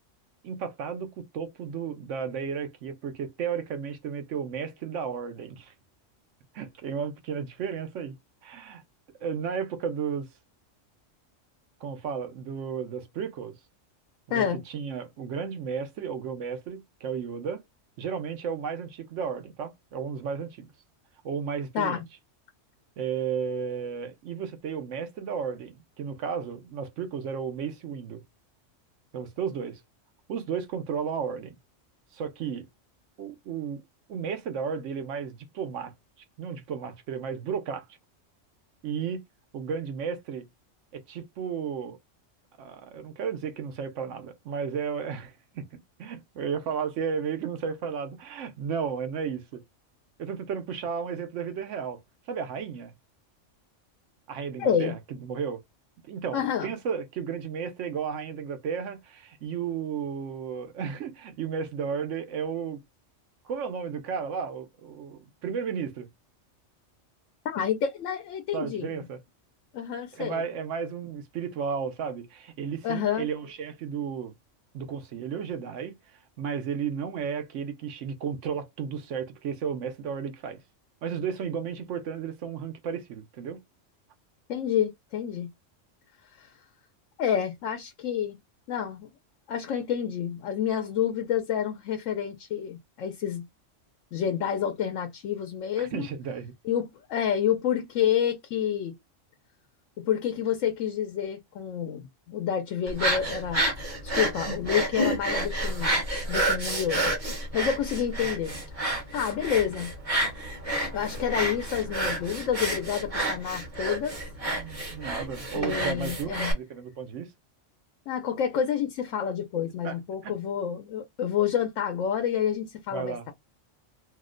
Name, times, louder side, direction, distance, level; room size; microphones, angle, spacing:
voice 1, 0.4-5.7 6.5-8.2 8.4-8.8 9.2-10.3 11.8-13.5 14.3-17.6 18.0-20.7 21.2-22.0 23.0-28.2 29.1-29.8 30.3-31.6 32.1-32.7 33.2-35.9 36.4-37.9 38.8-39.2 39.5-40.5 40.9-42.0 42.6-49.6 50.2-52.0 52.3-52.9 54.3-55.6 56.0-62.8 63.4-66.1 68.5-69.2 70.2-74.3 74.7-80.6 81.0-83.6 95.8-96.5 114.5-117.3 119.8-120.0 120.2-120.3 122.9-123.3, right 7 dB, 75° right, 1.0 m, -33 dB
voice 2, 14.3-14.6 21.7-22.0 54.6-54.9 56.3-56.7 67.4-69.0 69.7-70.4 72.8-73.3 84.5-85.5 86.4-86.6 87.2-88.4 88.7-89.1 89.5-93.5 94.1-96.1 96.6-98.9 100.0-103.7 104.0-106.0 106.3-107.1 107.5-108.5 108.9-109.9 110.9-114.2 115.5-116.5 118.1-123.3, left 9 dB, 85° left, 1.0 m, -29 dB
sound 1, 102.9-116.5, right 1 dB, 30° right, 1.2 m, -30 dB
2.8 x 2.1 x 3.7 m
omnidirectional pair, 1.3 m